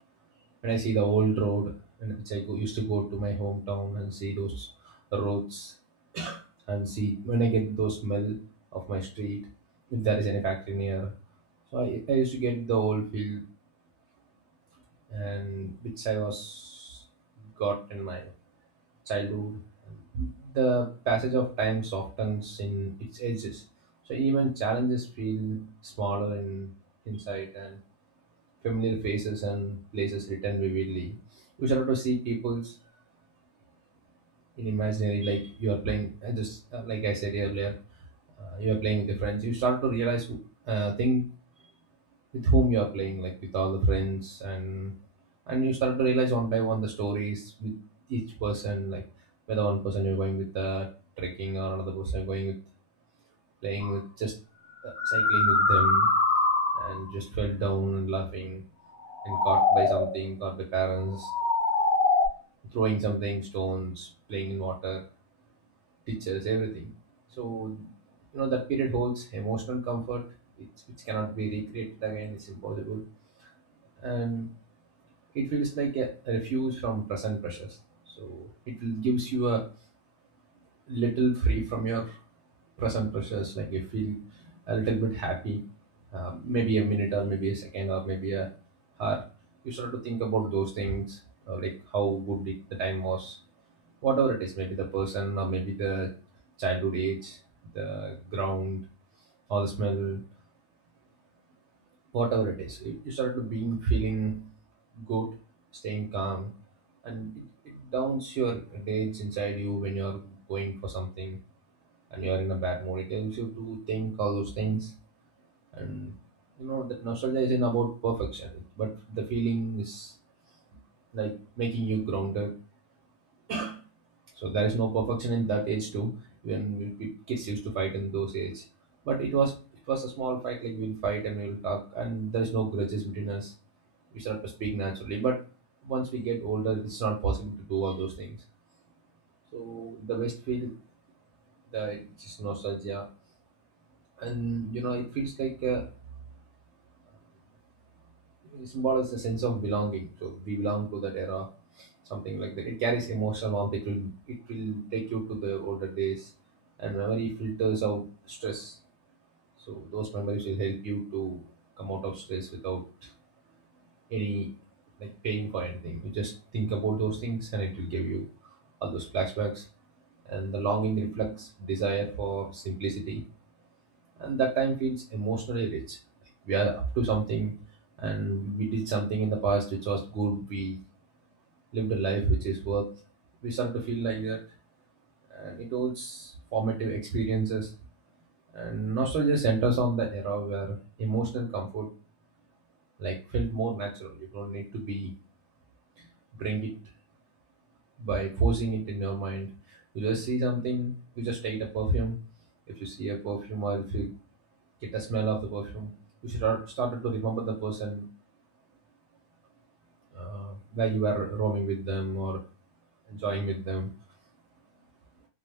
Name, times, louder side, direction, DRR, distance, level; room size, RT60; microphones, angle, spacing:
voice 1, 0.6-1.7 2.0-5.7 6.1-6.4 6.7-8.4 8.7-9.4 9.9-11.1 11.7-13.4 15.1-17.0 17.4-18.3 19.1-19.6 19.9-23.6 24.1-26.7 27.1-27.8 28.6-32.7 34.6-37.7 38.4-40.4 40.6-41.3 42.3-44.9 45.5-47.8 48.1-49.0 49.5-50.9 51.2-52.5 53.6-54.3 54.8-56.1 56.7-58.6 59.2-61.3 62.7-65.0 66.1-66.9 67.4-67.9 68.3-70.2 70.6-70.7 71.0-73.0 73.4-73.5 74.0-74.5 75.3-77.8 78.1-79.6 80.9-82.2 82.8-85.6 86.1-88.5 89.0-89.2 89.6-91.2 91.5-93.4 94.0-96.1 96.6-97.4 97.7-98.8 99.5-100.2 102.1-104.5 104.9-105.3 105.8-106.5 107.0-111.4 112.1-114.9 115.7-116.1 116.6-120.1 121.1-122.5 123.5-123.8 124.3-126.1 126.4-128.6 129.0-129.5 129.9-133.5 134.1-135.4 135.8-138.4 139.5-140.7 141.7-143.1 144.2-145.9 148.4-151.5 151.7-156.3 156.8-158.8 159.7-161.4 161.8-163.1 164.1-164.5 165.0-168.2 168.8-169.6 170.3-173.2 174.2-176.0 176.4-177.5 178.0-180.8 181.7-183.0 183.4-184.4 185.3-187.7 188.5-191.9 193.0-195.1 196.0-196.1 196.4-196.7 198.0-202.2 202.8-204.1 204.8-205.9 206.2-208.1 210.1-212.4 213.1-213.9, right 4 dB, 70° right, 1 dB, 0.8 m, -30 dB
sound 1, 53.8-54.0 54.8-57.1 59.0-60.2 61.1-62.3, left 3 dB, 65° left, 0.8 m, -23 dB
2.2 x 2.0 x 3.2 m, 0.35 s
omnidirectional pair, 1.3 m